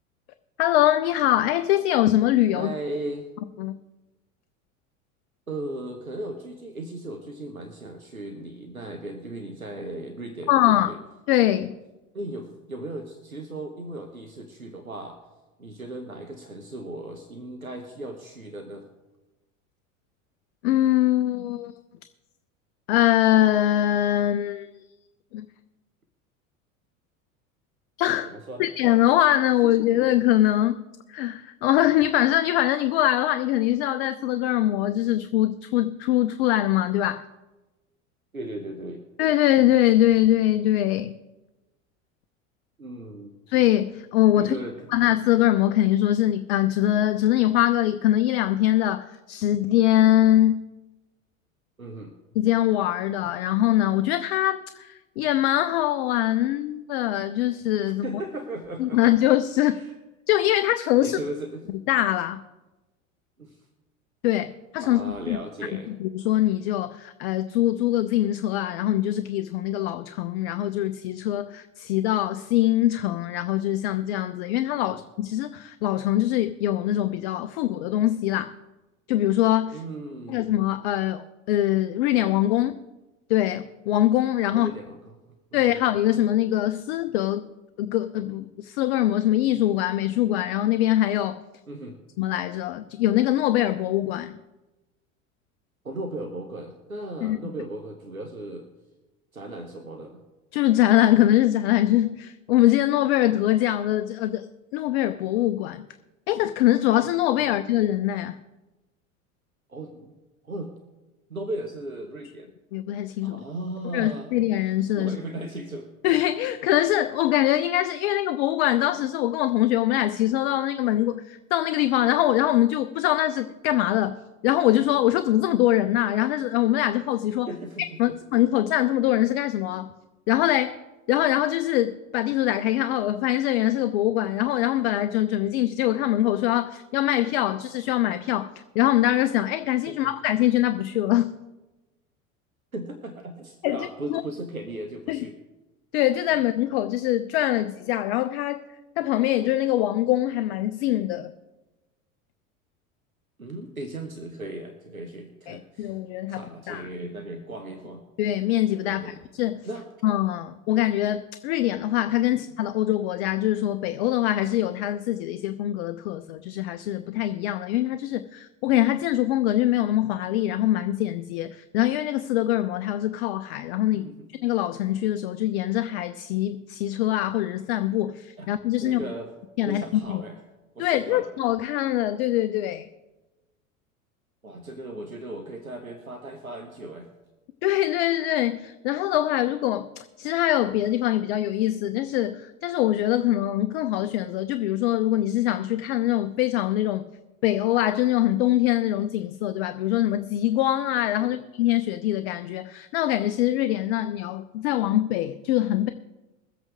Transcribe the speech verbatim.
Hello，你好，哎，最近有什么旅游的嗨，吗？呃，可能有最近，诶，其实我最近蛮想去你那边，因为你在瑞典嘛，对不对？嗯，对，诶，有有没有？其实说，因为我第一次去的话，你觉得哪一个城市我应该要去的呢？嗯，嗯，怎么说呢？这点的话呢，我觉得可能，哦，你反正你反正你过来的话，你肯定是要在斯德哥尔摩就是出出出出来的嘛，对吧？对对对对，对对对对对对，嗯，所以，哦，我推荐的就是话，那斯德哥尔摩肯定说是你，嗯、值得值得你花个可能一两天的时间。嗯哼，之间玩儿的。然后呢，我觉得它也蛮好玩的，就是怎么说呢，就是就因为它城市你是不是很大啦，对，它城市啊？很大，了解，比如说你就呃租租个自行车啊，然后你就是可以从那个老城，然后就是骑车骑到新城，然后就是像这样子，因为它老城其实老城就是有那种比较复古的东西啦，就比如说那个什嗯，么呃呃瑞典王宫，对王宫，然后哦，瑞典，对，还有一个什么那个斯德哥呃不斯德哥尔摩什么艺术馆、美术馆，然后那边还有嗯哼，什么来着？有那个诺贝尔博物馆。哦，诺贝尔博物馆，那诺贝尔博物馆主要是展览什么呢？就是展览，可能是展览，就是我们今天诺贝尔得奖的这呃的诺贝尔博物馆。哎，那可能主要是诺贝尔这个人呢，哦哦，诺贝尔是瑞典我也不太清楚。诺贝尔是啊，瑞典人士的是，我也不太清楚。对，可能是我感觉应该是因为那个博物馆，当时是我跟我同学，我们俩骑车到那个门口，到那个地方，然后然后我们就不知道那是干嘛的，然后我就说我说怎么这么多人呐、然后但是然后我们俩就好奇说，为什么门口站这么多人是干什么？然后嘞。然后，然后就是把地图打开一看，哦，我发现这原来是个博物馆。然后，然后我们本来准准备进去，结果看门口说要要卖票，就是需要买票。然后我们当时就想，哎，感兴趣吗？不感兴趣，那不去了。哎，就啊，不不是便宜的就不去。对，就在门口，就是转了几下。然后它它旁边也就是那个王宫，还蛮近的。嗯，诶，这样子可以啊，就可以去看，对，我觉得它不差大，去那边逛一逛。对，面积不大，反正对，是，那嗯，我感觉瑞典的话，它跟其他的欧洲国家，就是说北欧的话，还是有它自己的一些风格的特色，就是还是不太一样的。因为它就是我感觉它建筑风格就没有那么华丽，然后蛮简洁。然后因为那个斯德哥尔摩它又是靠海，然后你去那个老城区的时候，就沿着海骑骑车啊，或者是散步，然后就是那种那个天的还非常挺美，好诶，我对，就是喜欢。挺好看的，对对对。哇，这个我觉得我可以在那边发呆发很久诶。对对对，然后的话，如果其实还有别的地方也比较有意思，但是但是我觉得可能更好的选择，就比如说，如果你是想去看那种非常那种北欧啊，就那种很冬天的那种景色，对吧？比如说什么极光啊，然后就冰天雪地的感觉，那我感觉其实瑞典，那你要再往北，就是很北。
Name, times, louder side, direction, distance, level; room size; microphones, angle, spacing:
voice 1, 0.6-2.7 3.6-3.7 10.5-10.9 11.3-11.7 20.6-21.7 22.9-24.7 25.3-25.5 28.0-28.3 28.6-30.8 31.1-37.2 39.2-41.1 43.5-44.6 44.9-50.6 52.4-58.2 58.8-59.8 60.3-61.2 61.9-62.4 64.2-65.4 65.9-78.5 79.1-79.8 80.3-82.8 83.3-84.7 85.5-87.5 87.8-91.4 92.2-94.4 97.2-97.4 100.5-104.5 104.7-105.8 106.3-108.4 112.7-113.4 113.9-115.2 116.0-127.5 128.0-129.9 130.3-130.8 131.1-138.5 138.7-141.3 143.6-144.2 145.1-145.2 145.9-148.6 149.0-151.3 155.5-156.9 158.2-159.7 160.0-174.1 174.4-179.0 179.6-180.2 180.8-182.9 187.6-197.0 197.4-205.9, left 14 dB, 45° left, 0.7 m, -23 dB
voice 2, 2.5-3.3 5.5-11.0 11.5-11.6 12.1-15.2 15.6-18.8 28.2-28.7 29.9-30.0 38.3-39.0 42.8-43.3 44.4-44.7 51.8-52.1 58.0-59.0 59.7-59.9 61.0-61.6 63.4-63.6 64.8-65.9 74.7-75.0 79.7-80.4 84.5-85.2 85.5-85.8 91.7-92.0 95.8-98.7 99.3-100.2 107.4-107.5 109.7-110.1 110.4-110.7 111.3-112.5 113.2-114.3 115.0-115.9 127.4-128.1 139.9-140.1 142.7-145.4 146.3-146.4 153.4-156.0 156.3-158.0 158.8-159.2 159.6-159.9 162.3-162.4 173.9-174.3 178.4-178.5 178.8-179.3 179.6-180.4 180.7-181.2 184.4-187.1 201.2-201.4, right 1 dB, 85° right, 1.2 m, -36 dB
22.0 x 8.1 x 3.6 m
figure-of-eight pair, 80°, 41 cm